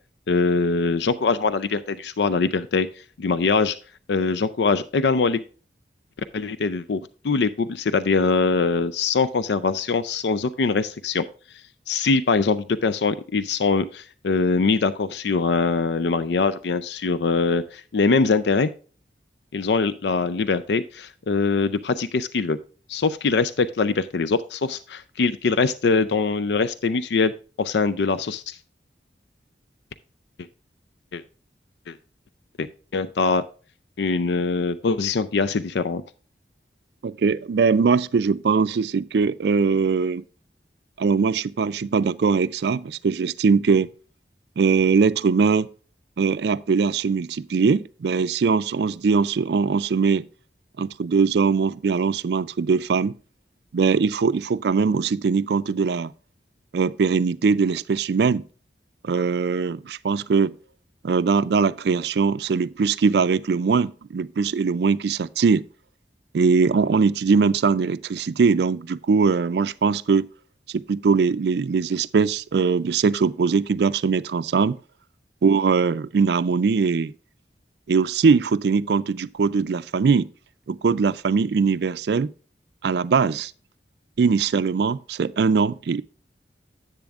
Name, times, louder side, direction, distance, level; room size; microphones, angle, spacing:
voice 1, 0.3-2.9 3.2-3.8 4.1-5.4 6.3-11.2 11.9-18.7 19.5-22.6 22.9-27.3 27.6-28.6 31.1-31.2 31.9-32.0 32.6-33.4 34.0-36.0, left 4 dB, 80° left, 0.4 m, -23 dB
voice 2, 37.0-40.2 41.0-43.9 44.6-45.7 46.2-50.3 50.8-53.2 53.7-56.1 56.7-58.4 59.0-60.6 61.0-65.6 66.3-70.3 70.7-74.8 75.4-77.1 77.9-80.3 80.7-82.3 82.8-83.5 84.2-86.0, right 5 dB, 70° right, 0.4 m, -21 dB
10.5 x 8.1 x 2.4 m
head